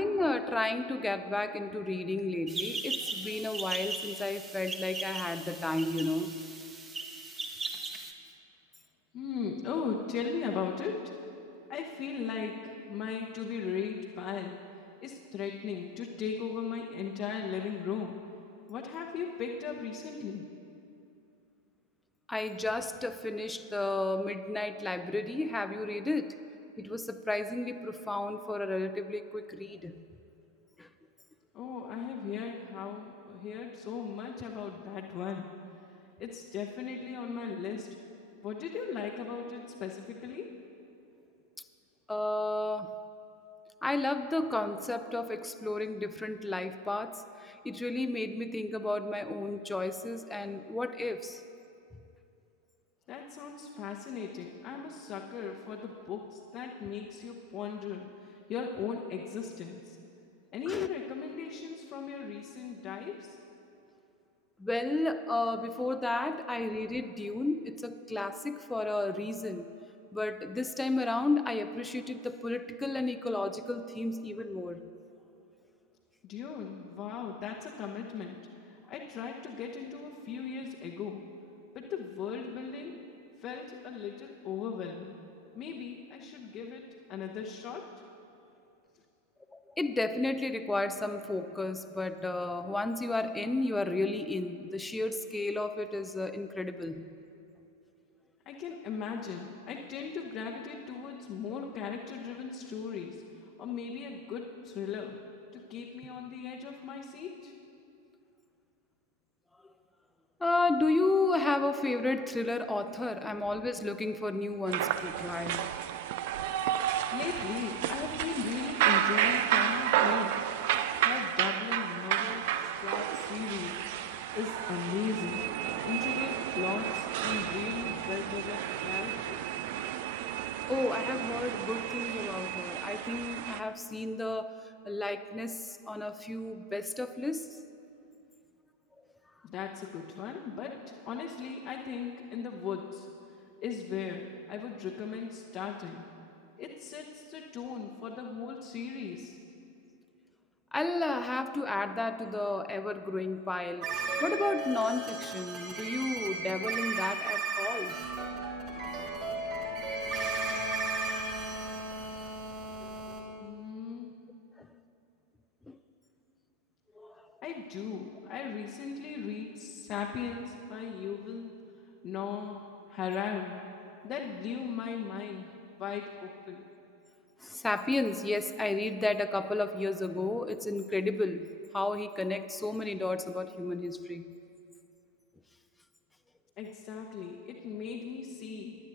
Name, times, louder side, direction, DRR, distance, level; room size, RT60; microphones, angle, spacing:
voice 1, 0.0-6.4 22.3-26.4 26.8-30.0 30.8-30.9 42.1-42.9 43.8-51.4 60.7-60.9 64.6-69.7 70.1-74.8 89.8-97.1 110.4-115.7 130.7-134.5 134.8-137.6 150.7-153.9 154.2-158.0 162.8-162.9 164.6-164.7 165.7-165.8 167.0-167.2 177.4-181.5 181.7-184.3, left 2 dB, 5° left, 10 dB, 0.5 m, -32 dB
sound 1, 2.5-8.1, right 3 dB, 20° right, 1.2 m, -38 dB
voice 2, 9.1-11.1 11.7-14.6 15.0-18.2 18.7-20.4 31.5-35.5 36.2-38.0 38.4-40.5 53.1-60.0 60.5-63.4 76.2-81.3 81.7-83.0 83.4-85.1 85.5-86.8 87.1-87.9 98.5-105.2 105.5-107.5 117.1-123.9 124.3-125.4 125.8-129.6 139.4-143.1 143.6-146.1 146.6-149.4 163.4-164.1 167.4-171.5 172.0-172.6 172.9-173.6 174.0-176.6 186.6-188.8, left 6 dB, 35° left, 0 dB, 0.9 m, -38 dB
sound 2, 114.7-133.6, right 11 dB, 50° right, 0.4 m, -32 dB
sound 3, 153.8-163.2, right 2 dB, 35° right, 2.8 m, -35 dB
23.0 x 11.0 x 2.6 m, 2.7 s
figure-of-eight pair, 90°, 0 cm